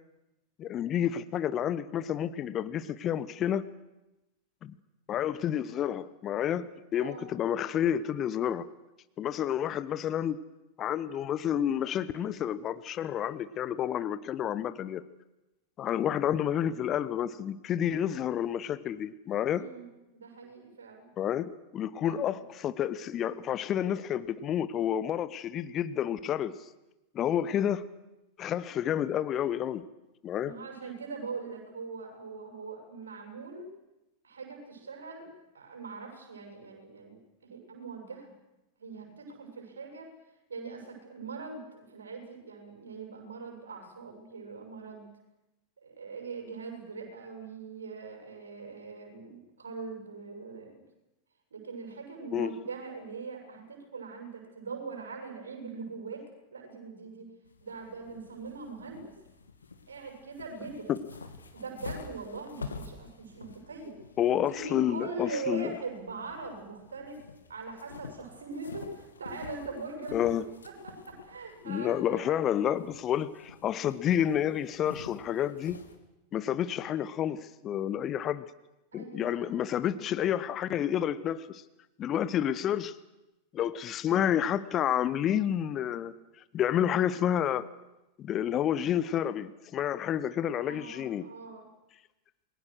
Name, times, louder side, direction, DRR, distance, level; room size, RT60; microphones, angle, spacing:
voice 1, 0.6-3.7 4.6-4.7 5.1-8.7 9.2-10.4 10.8-15.0 15.8-19.7 21.2-26.5 27.1-27.9 28.4-29.8 30.2-30.5 52.3-52.5 60.9-61.0 64.2-65.7 70.1-70.4 71.6-75.8 76.3-78.4 78.9-81.6 82.0-83.0 83.5-86.1 86.5-87.7 88.2-91.2, left 10 dB, 30° left, 14 dB, 1.1 m, -30 dB
voice 2, 6.9-7.4 19.5-21.1 22.0-22.3 30.4-33.7 34.2-38.3 38.8-40.1 40.5-45.1 45.8-50.8 51.5-56.2 56.5-57.3 57.6-59.1 59.9-60.9 61.5-64.0 64.5-67.2 67.5-70.2 70.6-72.4 78.9-79.5 90.6-91.7, right 3 dB, 70° right, 2 dB, 7.3 m, -41 dB
sound 1, 57.4-75.9, left 4 dB, 75° left, 2.5 m, -48 dB
28.5 x 21.5 x 6.6 m, 0.95 s
figure-of-eight pair, 90°, 0 cm